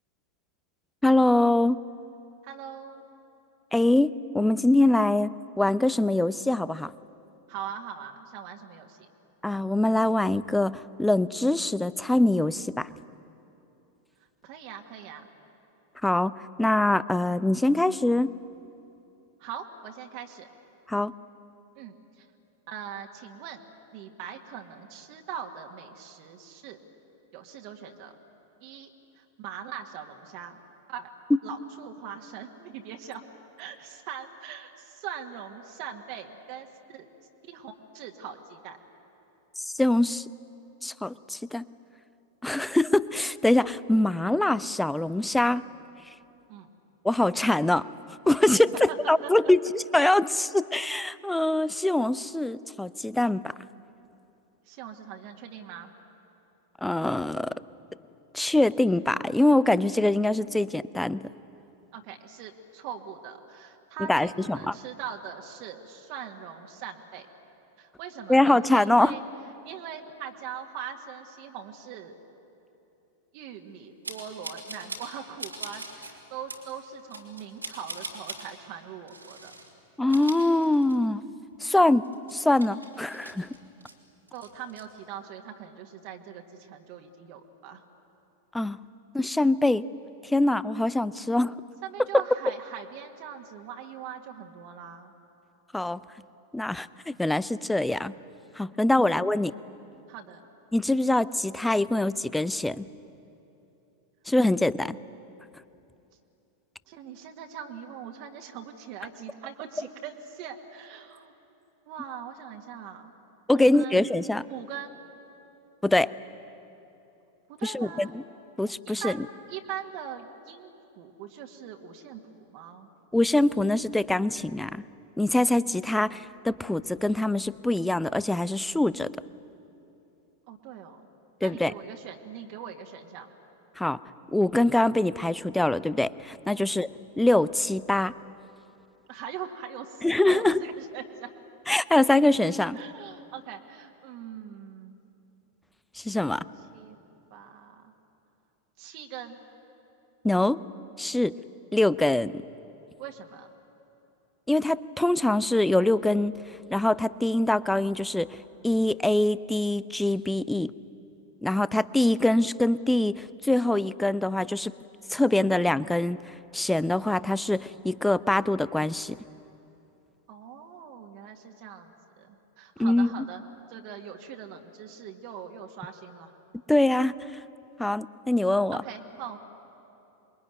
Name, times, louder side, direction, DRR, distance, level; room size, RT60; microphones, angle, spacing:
voice 1, 1.0-1.8 3.7-6.9 9.4-12.9 16.0-18.3 20.9-21.1 39.6-40.2 40.8-41.6 42.4-45.6 47.0-47.9 48.3-53.5 56.8-57.5 58.3-61.3 64.1-64.7 68.3-69.1 80.0-81.2 81.6-82.0 82.3-83.5 88.5-88.8 89.1-89.9 90.2-91.6 95.7-96.0 96.5-98.2 98.6-99.5 100.7-102.9 104.3-105.0 113.5-114.4 115.8-116.1 117.6-118.1 118.6-119.1 123.1-124.8 125.2-129.1 131.4-131.7 133.8-134.0 134.3-136.9 137.2-138.1 140.0-140.6 141.7-142.8 145.9-146.4 150.2-150.6 151.0-151.4 151.7-152.4 154.5-156.4 156.7-158.4 158.6-160.7 161.4-164.7 165.1-169.2 172.8-173.1 176.7-177.1 177.8-178.8, left 1 dB, 5° left, 17 dB, 0.6 m, -24 dB
voice 2, 2.4-3.0 7.5-9.1 14.4-15.3 19.4-20.5 21.8-22.3 22.7-23.6 23.9-26.8 27.3-28.2 28.6-28.9 29.1-30.6 30.9-31.1 31.4-33.2 33.6-37.1 37.4-38.8 46.5-46.7 49.2-49.3 54.7-55.9 61.9-67.3 67.8-69.2 69.6-72.2 73.3-79.5 84.3-87.8 91.8-95.1 98.9-99.1 100.1-100.4 106.9-111.3 111.8-113.1 113.5-114.0 114.5-115.0 117.5-118.1 119.0-119.2 119.5-120.7 121.0-122.9 126.0-126.2 130.5-131.0 131.4-133.3 136.5-136.7 139.1-141.3 142.7-145.0 146.7-147.0 147.3-147.9 148.8-149.4 153.0-153.5 170.3-176.3 178.7-179.4, right 8 dB, 45° right, 3 dB, 1.9 m, -41 dB
sound 1, 74.0-75.1 75.4-76.1 76.5-76.7 77.1-78.5 79.1-79.7 80.0-81.2 81.5-81.6 82.0-83.9 84.3-84.8, right 2 dB, 85° right, 3.4 m, -41 dB
27.5 x 22.5 x 9.2 m, 2.9 s
figure-of-eight pair, 90°, 0 cm